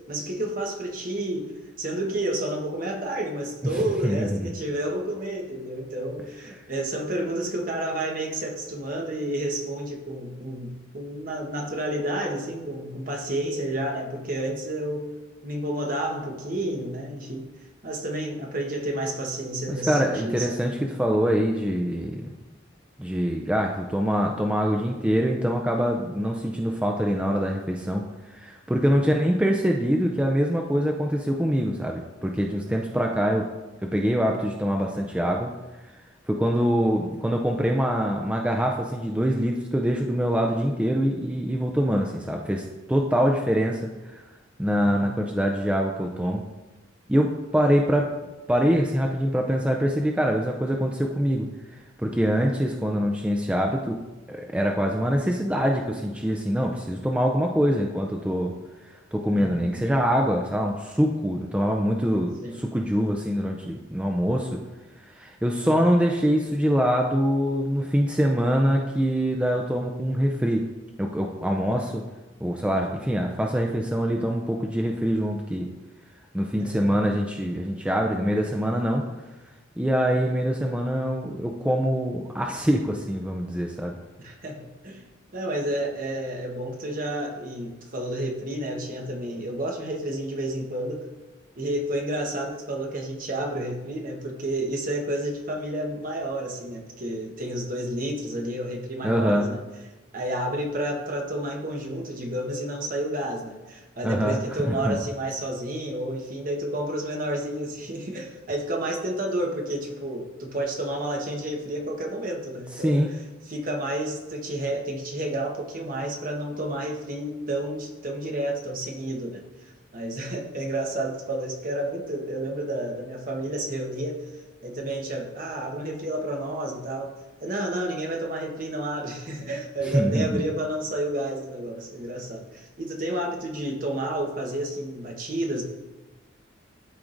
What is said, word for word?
Mas o que, que eu faço pra ti? Sendo que eu só não vou comer à tarde, mas todo o resto que tiver eu vou comer, entendeu? Então, é, são perguntas que o cara vai meio que se acostumando e responde com, com, com naturalidade, assim, com, com paciência já, né? Porque antes eu me incomodava um pouquinho, né? Enfim, mas também aprendi a ter mais paciência. Mas, cara, é interessante que tu falou aí de, de ah, que tu toma, toma água o dia inteiro, então acaba não sentindo falta ali na hora da refeição. Porque eu não tinha nem percebido que a mesma coisa aconteceu comigo, sabe? Porque de uns tempos pra cá eu, eu peguei o hábito de tomar bastante água. Foi quando, quando eu comprei uma, uma garrafa assim, de dois litros que eu deixo do meu lado o dia inteiro e, e, e vou tomando, assim, sabe? Fez total diferença na, na quantidade de água que eu tomo. E eu parei, pra, parei assim, rapidinho para pensar e percebi, cara, a mesma coisa aconteceu comigo. Porque antes, quando eu não tinha esse hábito, era quase uma necessidade que eu sentia, assim, não, preciso tomar alguma coisa enquanto eu tô, tô comendo, nem que seja água, sei lá, um suco. Eu tomava muito Sim. suco de uva, assim, durante no almoço. Eu só não deixei isso de lado no fim de semana, que daí eu tomo com um refri. Eu, eu almoço, ou sei lá, enfim, faço a refeição ali, tomo um pouco de refri junto, que no fim de semana a gente, a gente abre, no meio da semana não. E aí, no meio da semana, eu, eu como a seco, assim, vamos dizer, sabe? Não, mas é, é, é bom que tu já... E tu falou do refri, né? Eu tinha também... Eu gosto de um refrizinho de vez em quando. E foi engraçado que tu falou que a gente abre o refri, né? Porque isso é coisa de família maior, assim, né? Porque tem os dois litros ali, o refri maior, uhum. né? Aí abre pra, pra tomar em conjunto, digamos, e não sai o gás, né? Mas depois uhum. que tu mora assim mais sozinho, ou enfim, daí tu compra os menorzinhos assim, aí fica mais tentador, porque tipo, tu pode tomar uma latinha de refri a qualquer momento, né? Então, Sim. fica mais, tu te re, tem que te regar um pouquinho mais pra não tomar refri tão, tão direto, tão seguido, né? Mas é engraçado que tu falou isso, porque era muito, eu lembro da, da minha família se reunia, aí também a gente ia, ah, abre um refri lá pra nós e tal. Não, não, ninguém vai tomar refri, não abre. Eu nem abria para não sair o gás do negócio, engraçado. E tu tem o hábito de tomar ou fazer assim, batidas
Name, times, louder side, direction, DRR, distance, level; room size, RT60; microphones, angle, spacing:
voice 1, 0.1-15.1 15.4-17.5 17.8-20.7 29.0-29.1 59.3-59.9 62.4-62.6 65.5-65.7 76.6-76.9 80.1-80.3 84.2-85.0 85.3-91.0 91.6-99.6 100.1-113.0 113.5-119.4 119.9-127.1 127.4-135.6, right 1 dB, 45° right, 1 dB, 1.1 m, -30 dB
voice 2, 4.0-4.5 19.7-22.3 23.0-33.5 33.8-35.5 35.8-36.0 36.3-44.2 44.6-46.4 47.1-48.1 48.5-54.0 54.3-58.5 58.8-64.6 65.0-70.7 71.0-72.0 72.4-75.7 76.3-79.0 79.8-83.9 99.0-99.5 104.0-104.4 104.7-105.0 112.8-113.1 129.8-130.4, equal, 5° right, 1 dB, 0.4 m, -24 dB
12.5 x 4.6 x 2.6 m, 1.2 s
head